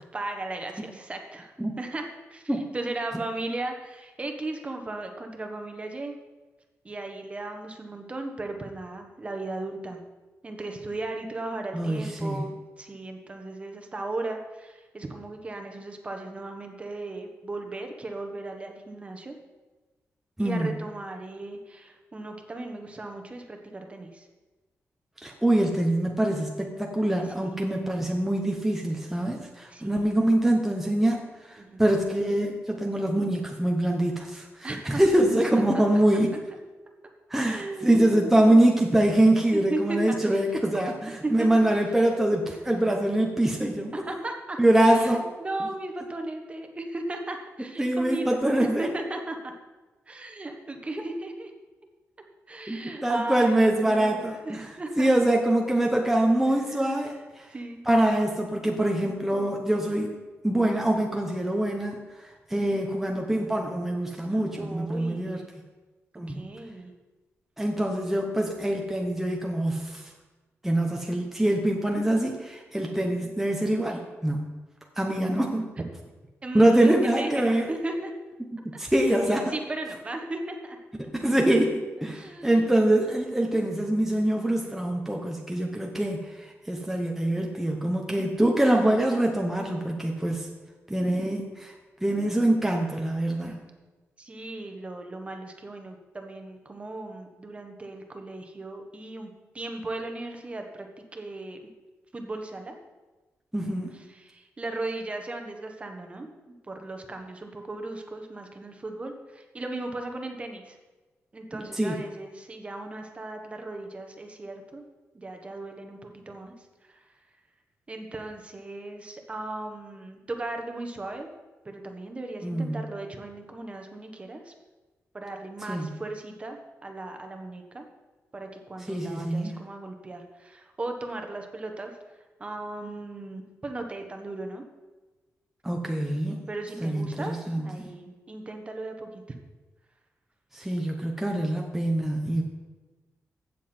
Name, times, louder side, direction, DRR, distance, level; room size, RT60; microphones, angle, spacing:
voice 1, 0.1-6.2 6.8-10.0 10.4-12.5 12.8-19.3 20.4-24.3 27.3-27.5 29.7-30.0 31.6-31.8 34.6-35.0 35.7-35.8 37.5-38.7 39.5-40.3 41.2-41.6 42.5-42.6 43.9-44.6 44.9-48.2 48.6-49.5 50.1-51.5 52.5-55.1 56.5-57.1 57.5-57.8 62.5-62.7 64.3-65.4 66.3-66.9 76.4-78.1 79.5-80.8 82.1-82.7 83.4-83.6 94.2-99.3 99.5-101.6 102.1-102.7 103.9-106.3 106.7-110.8 111.3-114.8 115.1-116.5 116.9-117.0 117.9-121.3 121.6-124.5 125.1-127.8 128.3-132.0 132.4-134.6 136.5-139.2, right 2 dB, 25° right, 4 dB, 1.3 m, -36 dB
voice 2, 11.7-12.4 20.4-20.7 25.2-36.3 37.3-43.9 44.6-45.2 47.8-48.9 52.7-54.7 55.0-57.4 57.8-60.1 60.4-62.0 62.5-65.4 66.2-66.4 67.6-70.0 70.6-74.4 75.0-75.6 76.5-77.7 78.6-79.5 81.0-90.5 90.9-91.7 92.0-93.6 103.5-103.9 111.5-112.0 122.4-122.8 125.7-125.9 128.9-129.5 135.6-136.4 136.8-137.7 140.5-142.4, right 1 dB, 5° right, 0 dB, 1.1 m, -24 dB
15.5 x 7.3 x 4.5 m, 1.2 s
wide cardioid pair, 125°, 5 cm